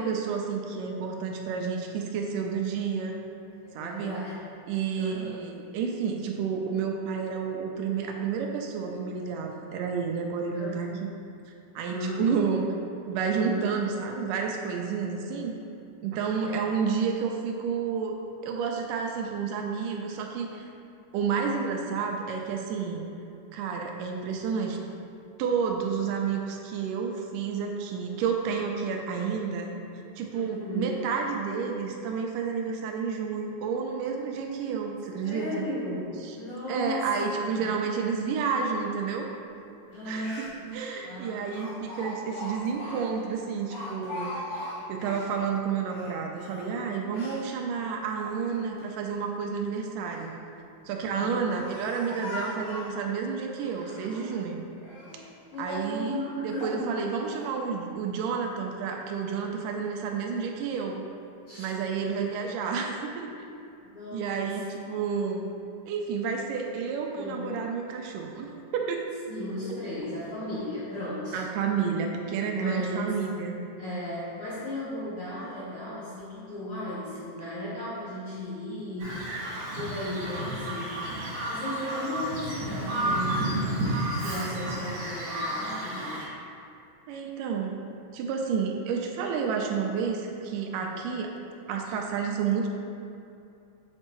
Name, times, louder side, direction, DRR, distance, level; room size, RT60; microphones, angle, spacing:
voice 1, 0.0-3.2 3.7-4.2 4.7-11.1 11.8-12.7 13.1-15.6 16.0-18.2 18.4-20.6 21.1-23.0 23.5-24.8 25.4-29.7 30.2-35.7 36.3-36.4 36.7-39.3 40.1-40.5 40.7-44.4 44.9-50.3 50.9-54.6 55.6-61.0 61.6-63.3 64.1-65.5 65.9-69.0 71.3-73.6 87.1-87.8 88.1-91.3 91.7-92.8, right 6 dB, 80° right, 2 dB, 2.1 m, -30 dB
voice 2, 3.6-4.4 4.9-5.4 10.5-10.9 11.9-12.3 13.3-13.6 16.4-16.6 23.6-23.8 30.3-31.0 35.2-37.8 39.9-40.7 41.0-41.4 50.9-51.4 55.5-56.9 61.5-61.7 62.0-62.1 63.8-64.7 67.2-67.5 69.3-71.5 72.5-73.2 73.8-79.4 79.7-81.0 81.4-86.2, left 1 dB, 65° left, -11 dB, 1.4 m, -36 dB
Speech, 39.9-40.0 40.2-40.7 41.5-45.4 45.8-47.5 48.0-48.8 49.8-50.3 51.0-53.1 53.6-54.4 54.8-55.3 55.9-56.0 56.5-56.8 57.3-57.5, left 1 dB, 90° left, 2.9 m, -41 dB
Bird vocalization bird call bird song, 79.0-86.2, right 1 dB, 60° right, 2.7 m, -31 dB
7.4 x 4.4 x 3.0 m, 2.6 s
omnidirectional pair, 3.9 m